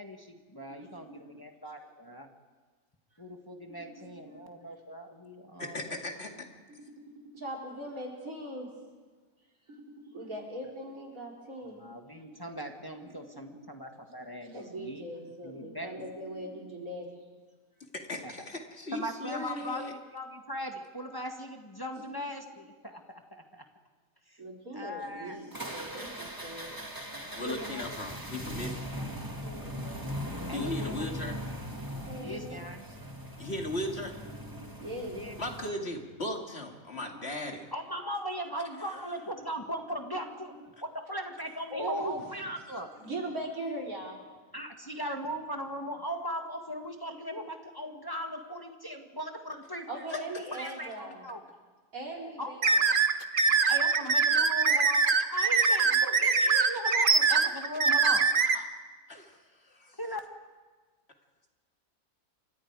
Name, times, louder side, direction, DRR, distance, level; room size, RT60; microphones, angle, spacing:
voice 1, 0.0-2.3 3.2-6.5 11.8-15.1 15.4-16.1 18.2-18.5 18.9-23.7 24.3-24.4 24.7-25.4 27.1-27.9 28.9-29.0 30.5-31.0 32.2-32.8 34.8-35.5 37.7-40.5 40.8-42.9 44.5-51.4 52.4-52.9 53.7-58.3 59.9-60.2, equal, 15° left, 3 dB, 1.8 m, -39 dB
voice 2, 5.6-6.3 17.9-19.9 27.3-28.8 30.5-31.4 33.4-34.1 35.4-37.6 50.1-50.2 58.5-58.6 59.1-60.0, left 1 dB, 50° left, 2 dB, 2.7 m, -37 dB
voice 3, 7.3-8.7 9.7-11.8 14.5-17.1 24.4-26.8 27.4-27.5 28.4-28.7 29.4-30.0 32.1-32.6 34.5-35.2 41.7-42.2 42.7-44.2 49.9-51.2 51.9-52.8 53.4-53.6, right 1 dB, 85° right, -1 dB, 4.7 m, -40 dB
sound 1, 25.5-35.7, equal, 15° right, 2.1 m, -39 dB
sound 2, 52.6-58.5, right 4 dB, 45° right, 1.1 m, -23 dB
29.0 x 25.0 x 4.9 m, 1.4 s
omnidirectional pair, 1.4 m